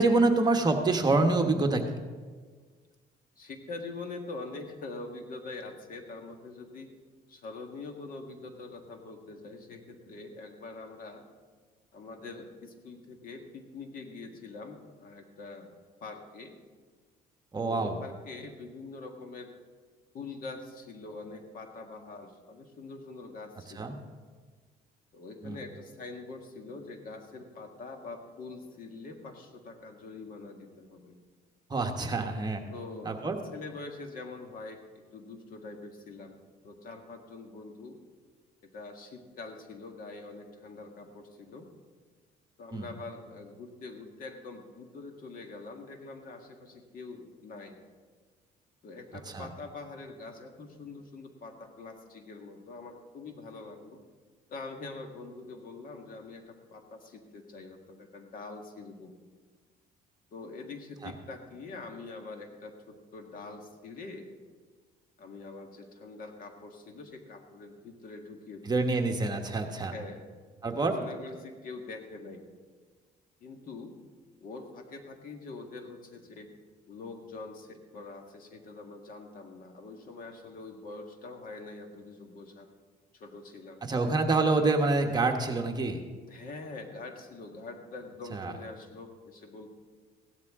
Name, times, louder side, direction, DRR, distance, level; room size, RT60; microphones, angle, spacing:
voice 1, 0.0-1.8 17.5-18.0 23.8-23.9 25.4-25.6 31.7-32.6 33.0-33.4 42.7-42.9 49.3-49.5 61.0-61.1 68.6-69.9 70.6-71.0 83.8-86.0 88.3-88.5, right 3 dB, 25° right, 3 dB, 1.3 m, -26 dB
voice 2, 3.4-6.9 7.3-11.2 11.9-15.7 16.0-16.6 17.6-19.5 20.1-24.0 25.1-31.2 32.7-34.8 35.1-38.0 38.6-41.7 42.6-47.8 48.8-54.0 54.5-59.1 60.3-64.3 65.2-68.9 69.9-70.3 70.9-72.4 73.4-73.9 74.4-76.5 76.9-82.7 83.1-83.8 86.3-89.7, left 3 dB, 55° left, 4 dB, 1.8 m, -44 dB
16.0 x 12.5 x 3.7 m, 1.5 s
cardioid pair, 110°, 17 cm